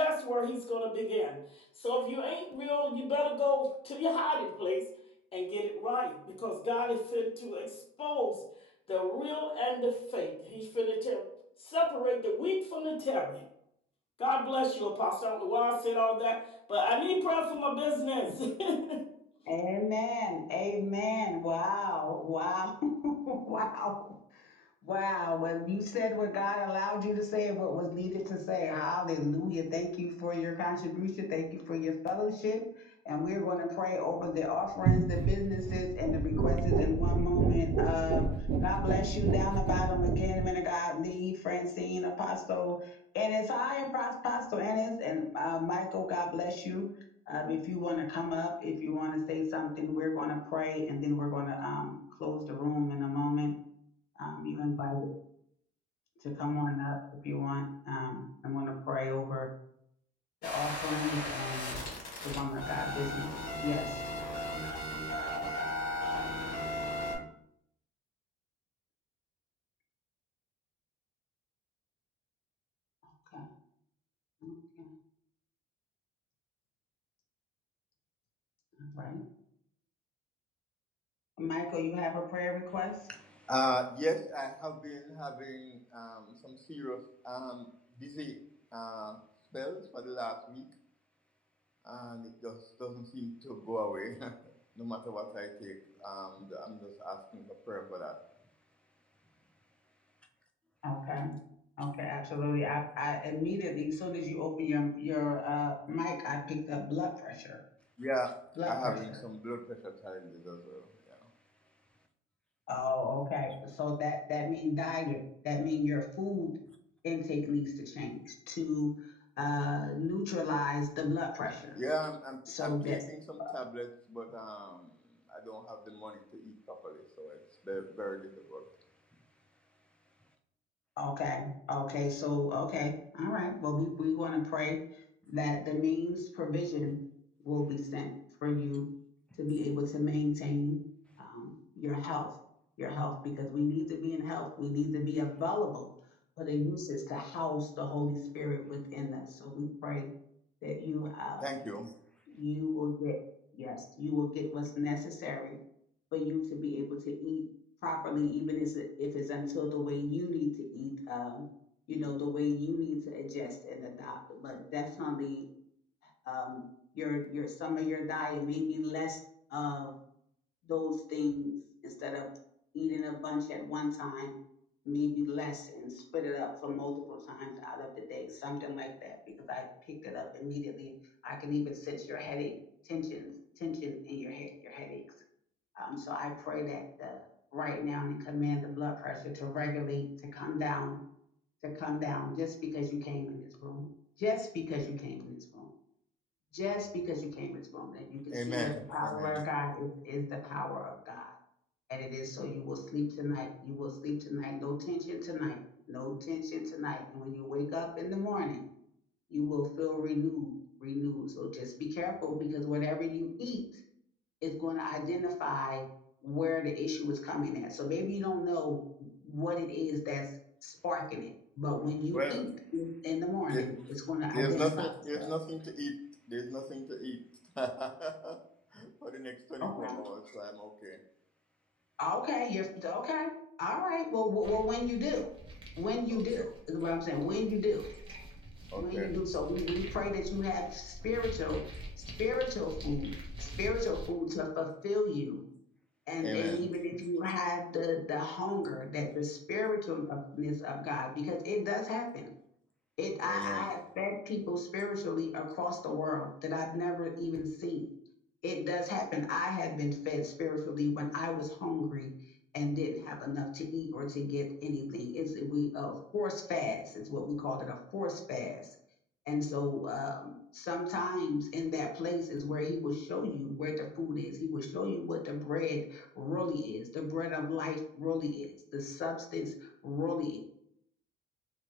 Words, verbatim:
That's where he's going to begin. So if you ain't real, you better go to your hiding place and get it right, because God is fit to expose the real and the fake. He's finna to separate the wheat from the tare. God bless you, Apostle. I don't know why I said all that, but I need prayer for my business. Amen. Amen. Wow. Wow. Wow. Wow. Well, you said what God allowed you to say and what was needed to say. Hallelujah. Thank you for your contribution. Thank you for your fellowship. And we're going to pray over the offerings, the businesses, and the requests in one moment. Um, God bless you. Down the bottom again, men of God, Lee, Francine, Apostle, Ennis, hi, and Apostle Ennis, and uh, Michael, God bless you. Um, if you want to come up, if you want to say something, we're going to pray, and then we're going to um, close the room in a moment. Um, you invited to come on up if you want. Um, I'm going to pray over the offerings and the woman of God business. Yes. Okay. Okay. All right. Michael, you have a prayer request? Uh, yes, I have been having um, some serious um, busy uh, spells for the last week, and it just doesn't seem to go away. No matter what I take, um, I'm just asking for prayer for that. Okay. Okay, absolutely. I, I immediately, as soon as you open your your uh, mic, I picked up blood pressure. Yeah, blood I'm pressure. having some blood pressure challenges as well. Oh, okay. So that that means diet. That means your food intake needs to change to uh, neutralize the blood pressure. Yeah, I'm I'm, so I'm that, taking some tablets, but um, I don't have the money to eat properly, so it's very very difficult. Okay. Okay. So okay. All right. Well, we we want to pray that the means provision will be sent for you to be able to maintain um, your health. Your health, because we need to be in health. We need to be available for the uses to house the Holy Spirit within us. So we pray that you, uh, Thank you. you will get, yes, you will get what's necessary for you to be able to eat properly, even if it- if it's until the way you need to eat, um, you know, the way you need to adjust and adopt. But definitely, um, your your some of your diet may be less of those things instead of eating a bunch at one time, maybe less and split it up for multiple times out of the day, something like that, because I picked it up immediately. I can even sense your headache tensions, tension in your head, your headaches. Um, so I pray that the right now and command the blood pressure to regulate, to come down, to come down just because you came in this room, just because you came in this room. Just because you came in this room, and you can Amen. see that the power Amen. of God is, is the power of God. And it is so you will sleep tonight. You will sleep tonight. No tension tonight. No tension tonight. And when you wake up in the morning, you will feel renewed, renewed. So just be careful, because whatever you eat is going to identify where the issue is coming at. So maybe you don't know what it is that's sparking it, but when you Well, eat in the morning, it, it's going to there's identify. Nothing, there's nothing to eat. There's nothing to eat for the next twenty-four okay. hours, so I'm okay. Okay, you're okay. All right. Well, well, when you do, when you okay. do is what I'm saying. When you do, okay. when you do. So we, we pray that you have spiritual, spiritual food, spiritual food to fulfill you, and, and even if you have the the hunger, that the spiritualness of God, because it does happen. It I, I have fed people spiritually across the world that I've never even seen. It does happen. I have been fed spiritually when I was hungry and didn't have enough to eat or to get anything. It's we a forced fast is what we called it, a forced fast. And so um, sometimes in that place is where he will show you where the food is. He will show you what the bread really is. The bread of life really is. The substance really is.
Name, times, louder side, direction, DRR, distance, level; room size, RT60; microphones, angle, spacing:
voice 1, 0.0-4.8 5.3-8.4 8.9-11.2 11.6-13.4 14.2-16.4 16.7-19.0, left 1 dB, 35° left, 2 dB, 0.8 m, -32 dB
voice 2, 19.5-24.0 24.3-46.9 47.3-53.5 54.2-55.1 56.4-57.0 57.2-59.5 60.4-61.8 62.2-63.3 63.6-64.0 73.3-73.4 74.4-74.9 78.8-79.2 81.4-83.0 100.8-101.4 101.8-107.6 108.6-108.9 112.7-116.5 117.0-121.8 122.5-123.0 123.4-123.5 131.0-137.0 137.4-138.1 138.4-138.9 139.4-140.8 141.2-142.3 142.8-145.9 146.4-150.1 150.6-151.4 152.3-153.2 153.5-155.6 156.1-157.4 157.8-161.5 161.9-165.5 166.3-166.6 166.9-169.2 169.5-170.0 170.7-171.5 171.8-172.3 172.7-174.3 174.8-179.2 179.5-179.7 180.0-180.9 181.2-182.5 182.8-183.3 183.6-185.0 185.7-187.2 187.5-190.1 190.3-191.0 191.6-193.9 194.2-195.7 196.5-201.4 201.9-205.6 205.9-208.6 209.3-210.5 210.8-213.6 214.4-215.9 216.2-220.3 220.6-221.3 221.6-222.5 222.7-224.9 225.1-225.3 229.6-230.0 232.0-233.3 233.6-235.3 235.8-237.9 238.7-241.6 242.2-243.1 243.4-245.4 246.1-252.3 253.0-257.9 258.4-262.1 262.5-268.6 269.3-280.4, left 4 dB, 70° left, 4 dB, 0.8 m, -34 dB
sound 1, 34.8-40.5, right 4 dB, 65° right, 0.4 m, -29 dB
sound 2, 60.4-67.2, left 1 dB, 55° left, 1.4 m, -36 dB
voice 3, 83.3-87.7 88.0-88.4 88.7-89.2 89.5-90.7 91.8-94.3 94.8-98.2 108.0-108.3 108.7-111.3 121.8-124.9 125.3-128.6 151.4-151.9 198.3-199.4 222.1-222.4 223.5-223.6 224.3-225.9 226.3-227.2 227.6-228.4 228.7-231.0 236.1-236.5 238.7-239.1 246.2-246.6 253.3-253.7, equal, 5° left, 3 dB, 0.4 m, -39 dB
sound 3, 234.4-244.1, right 1 dB, 30° right, 0.8 m, -44 dB
2.9 x 2.6 x 3.0 m, 0.69 s
cardioid pair, 110°, 17 cm